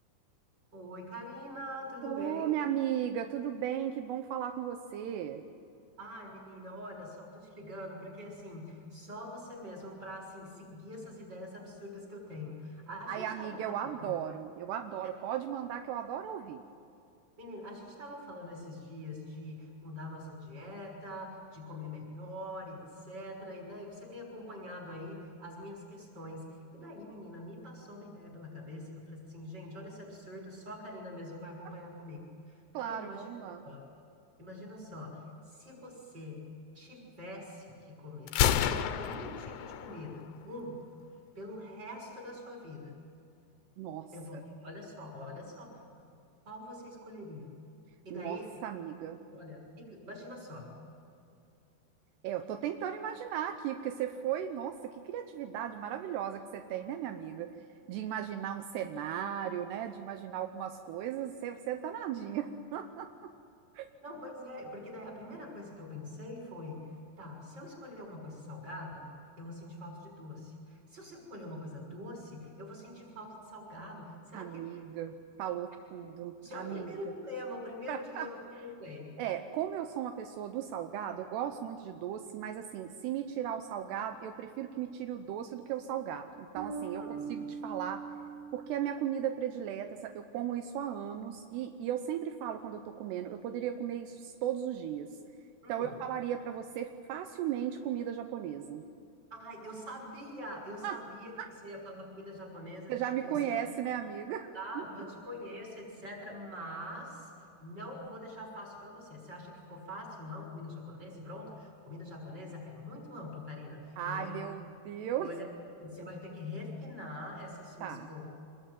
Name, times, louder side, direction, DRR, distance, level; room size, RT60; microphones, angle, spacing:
voice 1, 0.7-2.7 6.0-14.1 17.4-33.3 33.6-33.8 34.4-36.5 36.7-40.9 41.3-42.9 44.1-45.8 46.4-47.5 48.0-48.5 49.3-50.7 64.0-66.9 67.2-69.1 69.4-74.9 76.4-79.2 86.9-87.3 95.6-95.9 99.3-101.3 101.6-102.9 103.2-103.4 104.5-107.3 107.6-114.4 115.1-115.5 115.8-118.2, left 1 dB, 25° right, -1 dB, 6.5 m, -44 dB
voice 2, 2.0-5.4 13.1-16.6 32.7-33.6 43.8-44.1 48.1-49.2 52.2-57.5 57.9-63.3 63.7-63.9 74.3-75.1 75.4-76.9 77.9-78.3 79.2-88.0 88.5-95.1 95.7-98.8 100.8-101.0 101.4-101.5 102.9-104.9 114.0-115.3 117.8-118.1, right 10 dB, 80° right, 7 dB, 3.0 m, -36 dB
Gunshot gunfire, 38.3-40.2, left 10 dB, 85° left, 3.1 m, -30 dB
Bass guitar, 86.6-89.6, right 5 dB, 40° right, 4.1 m, -42 dB
25.5 x 21.5 x 9.2 m, 2.5 s
omnidirectional pair, 4.8 m